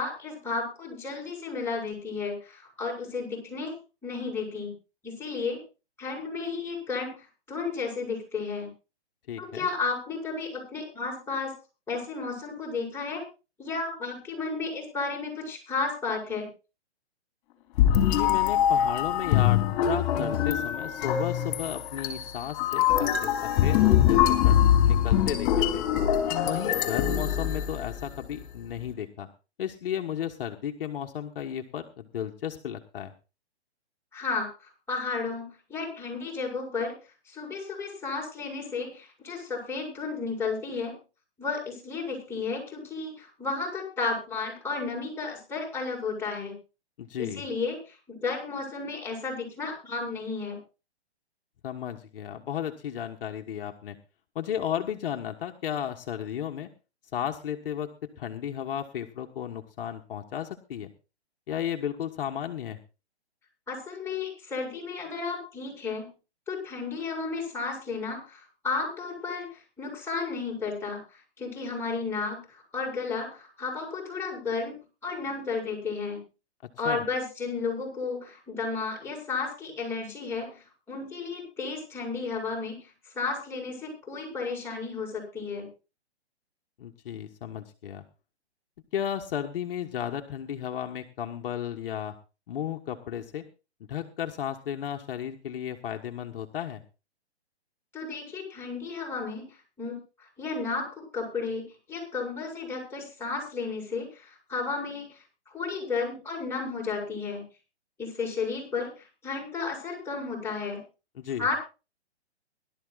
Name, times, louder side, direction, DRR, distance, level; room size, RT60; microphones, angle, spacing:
voice 1, 0.0-3.8 4.0-4.7 5.0-5.6 6.0-8.7 9.4-11.5 11.9-13.2 13.6-16.5 34.1-36.9 37.3-40.9 41.4-46.5 47.2-50.6 63.7-66.1 66.5-71.0 71.4-76.2 76.8-80.6 80.9-85.7 97.9-100.0 100.4-105.2 105.5-107.4 108.0-110.8 111.4-111.5, left 4 dB, 5° left, -3 dB, 7.2 m, -33 dB
voice 2, 9.3-9.7 18.1-25.8 26.4-29.3 29.6-33.1 47.0-47.4 51.6-54.0 54.3-56.7 57.1-60.9 61.5-62.8 76.8-77.0 86.8-88.0 88.9-92.2 92.5-93.4 93.9-96.8 111.2-111.5, left 10 dB, 55° left, 3 dB, 1.4 m, -34 dB
sound 1, 17.8-28.1, left 10 dB, 35° left, 3.4 m, -23 dB
22.0 x 12.5 x 2.5 m, 0.31 s
hypercardioid pair, 135°, 33 cm